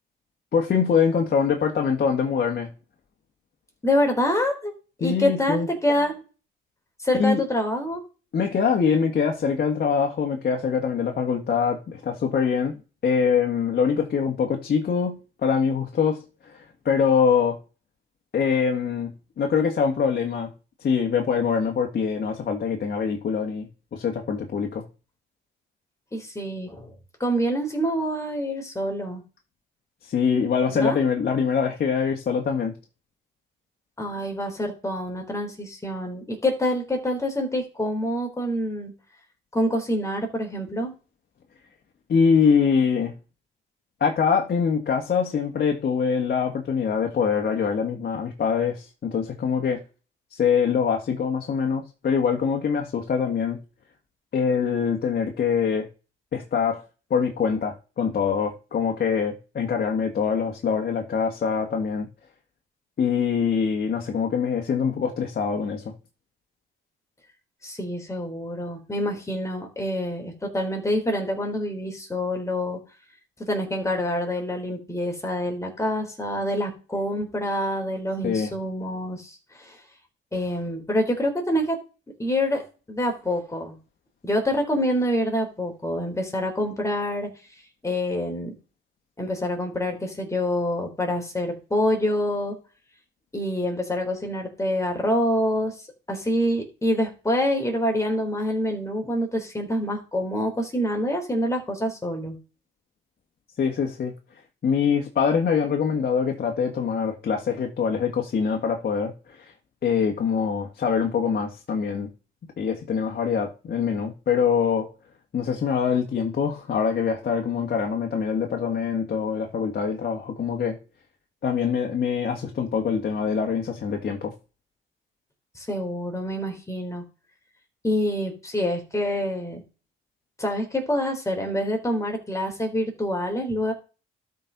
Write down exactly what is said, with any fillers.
Por fin pude encontrar un departamento donde mudarme. ¿De verdad? ¿Y qué Sí, tal? sí. ¿Te queda cerca de tu Y trabajo? me queda bien, me queda cerca del trabajo, me queda cerca también de la facultad, está súper bien. Em, lo único es que es un poco chico para mis gustos, pero em, no creo que sea un problema. Sí, voy a poder moverme por pie, no hace falta que tenga vehículo ni use transporte público. Y sí, conviene encima vos a ir solo, Sí, igual va a ser la, ¿verdad? primer- la primera vez que voy a vivir solo también. Ay, va a ser toda una transición. ¿Y qué tal, qué tal te sentís cómodo con, con cocinar, por ejemplo? Y acá en casa siempre tuve la oportunidad de poder ayudarle a mis, ma- a mis padres, entonces como que sé lo básico más o menos, pero igual como que me asusta también el tener que estar por mi cuenta con todo, como que encargarme de todas las labores de la casa también, y no sé, como que me siento un poco estresado con eso. Sí, seguro. Me imagino. Eh, es totalmente diferente cuando vivís solo. Te tenés que encargar de la limpieza de la casa, de la compra, de los Sí, insumos. Em, pero yo creo que tenés que ir de a poco. Yo te recomiendo ir de a poco. Empezar a comprar, em, empezar a comprar, qué sé yo, para hacer pollo y empezar a cocinarte arroz, así, y después ir variando más el menú cuando te sientas más cómodo cocinando y haciendo las cosas solo. sí, sí, sí. Mis padres me habían recomendado que trate de tomar clases virtuales de cocina para poder eh, como saber un poco más también y así tener más variedad en el menú, pero no sé si me va a dar el tiempo ahora que voy a estar como encargándome también del departamento, de la facultad y el trabajo, como que también me, me asusta un poco el tema de la organización de tiempo. Seguro, me imagino. Y si es que, ¿sabes qué puedes hacer? En vez de tomar clases virtuales, luego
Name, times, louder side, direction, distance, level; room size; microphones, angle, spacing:
voice 1, 0.5-2.7 5.0-5.7 7.1-7.4 8.3-12.7 13.0-16.2 16.4-17.6 18.3-20.5 20.8-24.8 30.0-32.7 42.1-43.1 44.0-49.8 50.3-53.6 54.3-55.9 56.3-56.8 57.1-62.1 63.0-65.8 78.2-78.5 103.6-104.1 104.6-109.5 109.8-112.1 112.6-114.9 115.3-120.8 121.4-124.3, left 6 dB, 50° left, 1.8 m, -24 dB
voice 2, 3.8-4.7 5.0-6.2 7.0-8.0 26.1-26.9 27.2-29.2 30.7-31.0 34.0-38.9 39.5-40.9 67.6-72.8 73.4-79.8 80.3-81.8 82.2-82.6 82.9-83.8 84.2-87.3 87.8-88.5 89.2-92.6 93.3-95.8 96.1-102.4 125.5-127.0 127.8-129.6 130.4-133.7, left 1 dB, 15° left, 4.0 m, -26 dB
12.5 x 5.5 x 4.2 m
cardioid pair, 90°, 20 cm